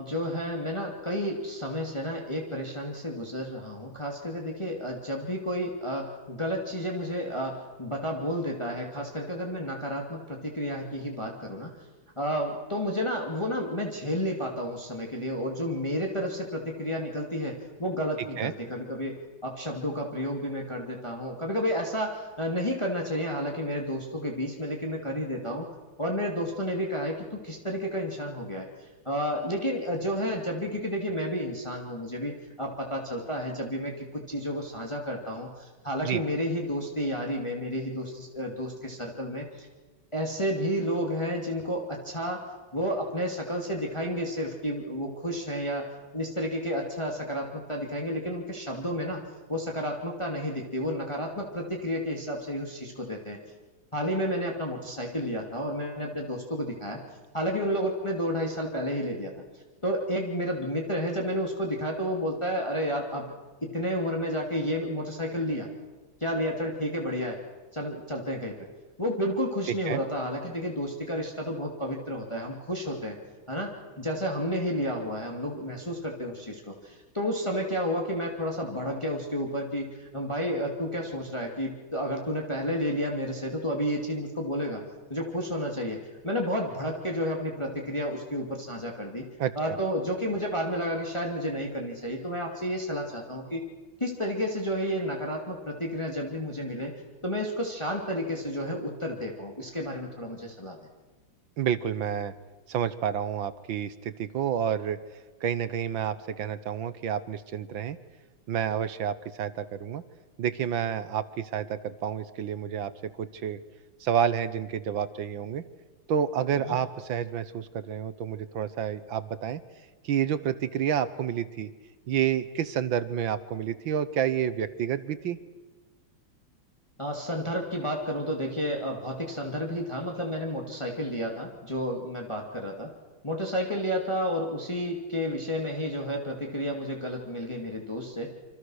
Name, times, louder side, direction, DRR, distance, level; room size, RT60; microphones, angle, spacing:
voice 1, 0.0-11.7 12.2-25.7 26.0-28.7 29.0-39.7 40.1-42.4 42.7-49.2 49.5-53.4 53.9-57.0 57.3-59.3 59.8-63.3 63.6-65.7 66.2-67.4 67.7-68.5 69.0-73.1 73.5-84.8 85.1-86.0 86.2-89.2 89.5-93.6 94.0-96.9 97.2-100.8 116.6-116.8 127.0-132.9 133.2-138.3, equal, 15° left, 0 dB, 2.7 m, -31 dB
voice 2, 89.4-89.8 101.6-102.3 102.7-105.0 105.4-108.0 108.5-110.0 110.4-113.6 114.0-115.6 116.1-119.6 120.0-121.7 122.1-125.4, right 9 dB, 75° right, 13 dB, 1.9 m, -29 dB
27.5 x 26.0 x 6.5 m, 1.2 s
omnidirectional pair, 2.2 m